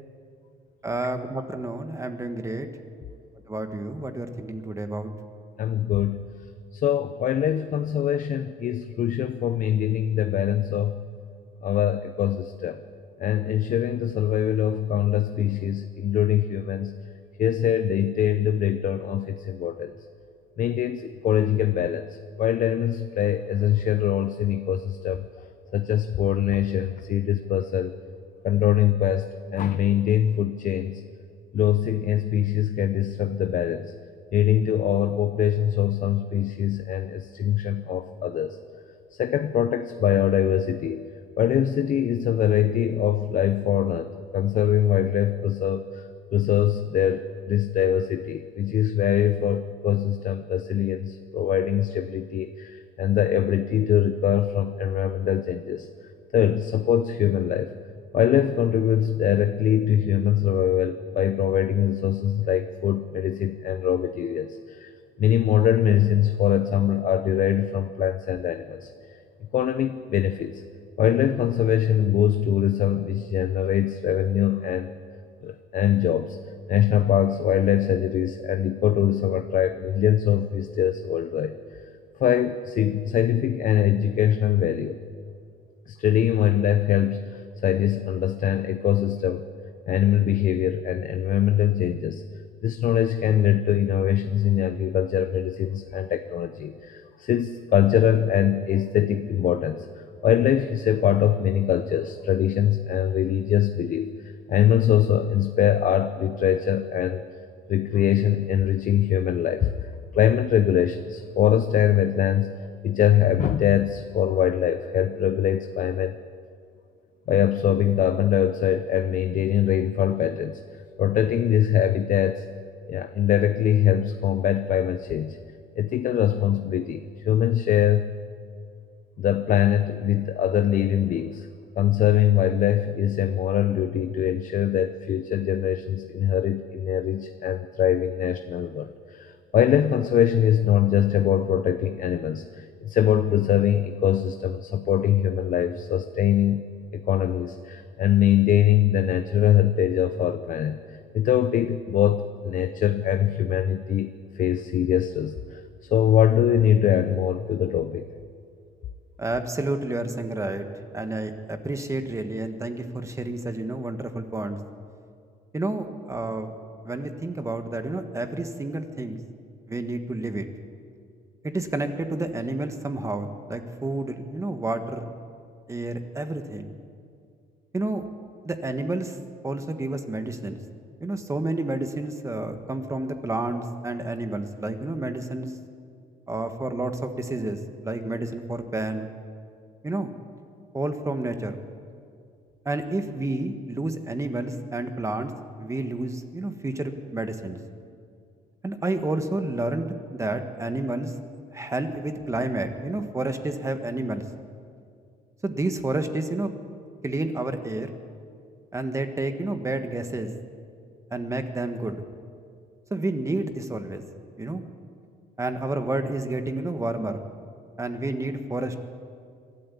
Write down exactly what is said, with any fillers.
Uh, good afternoon. I'm doing great. What about you? What you are thinking today about? I'm good. So, wildlife conservation is crucial for maintaining the balance of our ecosystem and ensuring the survival of countless species, including humans. Here's a detailed breakdown of its importance. Maintains ecological balance. Wild animals play essential roles in ecosystem such as pollination, seed dispersal, controlling pests, and maintain food chains. Losing a species can disrupt the balance, leading to overpopulations of some species and extinction of others. Second, protects biodiversity. Biodiversity is a variety of life on Earth. Conserving wildlife preserve, preserves their, this diversity, which is valuable for ecosystem resilience, providing stability and the ability to recover from environmental changes. Third, supports human life. Wildlife contributes directly to human survival by providing resources like food, medicine, and raw materials. Many modern medicines, for example, are derived from plants and animals. Economic benefits. Wildlife conservation boosts tourism, which generates revenue and, and jobs. National parks, wildlife sanctuaries, and ecotourism attract millions of visitors worldwide. five. Scientific and educational value. Studying wildlife helps scientists understand ecosystem, animal behavior, and environmental changes. This knowledge can lead to innovations in agriculture, medicines, and technology. Since cultural and aesthetic importance, wildlife is a part of many cultures, traditions, and religious belief. Animals also inspire art, literature, and recreation, enriching human life. Climate regulations, forests and wetlands, which are habitats for wildlife, help regulate climate by absorbing carbon dioxide and maintaining rainfall patterns. Protecting these habitats yeah, indirectly helps combat climate change. Ethical responsibility. Humans share the planet with other living beings. Conserving wildlife is a moral duty to ensure that future generations inherit in a rich and thriving national world. Wildlife conservation is not just about protecting animals, it's about preserving ecosystems, supporting human life, sustaining economies, and maintaining the natural heritage of our planet. Without it, both nature and humanity face serious risks. So, what do you need to add more to the topic? Absolutely, you are saying right, and I appreciate really, and thank you for sharing such you know wonderful points. You know, uh, when we think about that, you know, every single thing we need to live it. It is connected to the animals somehow, like food, you know, water, air, everything. You know, the animals also give us medicines. You know, so many medicines uh, come from the plants and animals, like you know, medicines uh, for lots of diseases, like medicine for pain. You know, all from nature. And if we lose animals and plants, we lose you know future medicines. And I also learned that animals help with climate. You know forests have animals, so these forests you know clean our air, and they take you know bad gases and make them good. So we need this always, you know and our world is getting you know warmer, and we need forest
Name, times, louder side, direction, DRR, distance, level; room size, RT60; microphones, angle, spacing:
voice 1, 0.8-2.7 3.5-5.1 159.2-160.7 160.9-164.6 165.5-166.6 166.8-169.2 169.7-170.5 171.4-175.1 175.7-176.7 177.7-178.0 178.4-179.2 179.4-180.6 181.0-185.5 186.3-189.1 189.8-190.1 190.7-191.6 192.6-195.3 195.6-197.6 198.6-201.1 201.5-204.2 205.4-206.5 207.0-207.9 208.7-210.3 211.1-212.0 212.9-214.0 214.4-214.6 215.4-217.2 217.8-218.8, right 2 dB, 15° right, 7 dB, 1.7 m, -30 dB
voice 2, 5.6-6.3 6.7-11.0 11.6-12.8 13.2-17.0 17.4-19.9 20.6-22.1 22.4-25.3 25.7-27.9 28.4-29.3 29.5-31.0 31.5-33.9 34.3-38.6 39.2-41.0 41.4-46.0 46.3-55.9 56.3-57.7 58.1-64.9 65.2-68.9 69.5-70.6 71.0-74.9 75.4-76.4 76.7-81.5 82.2-85.0 85.9-89.5 89.9-92.2 92.6-99.9 100.2-104.1 104.5-107.2 107.7-109.7 110.1-112.6 112.8-116.1 117.3-120.6 121.0-122.4 122.9-125.4 125.8-128.2 129.2-131.5 131.8-146.7 146.9-150.8 151.1-158.1, left 10 dB, 50° left, 10 dB, 0.7 m, -23 dB
23.5 x 13.5 x 8.6 m, 2.3 s
cardioid pair, 110°, 17 cm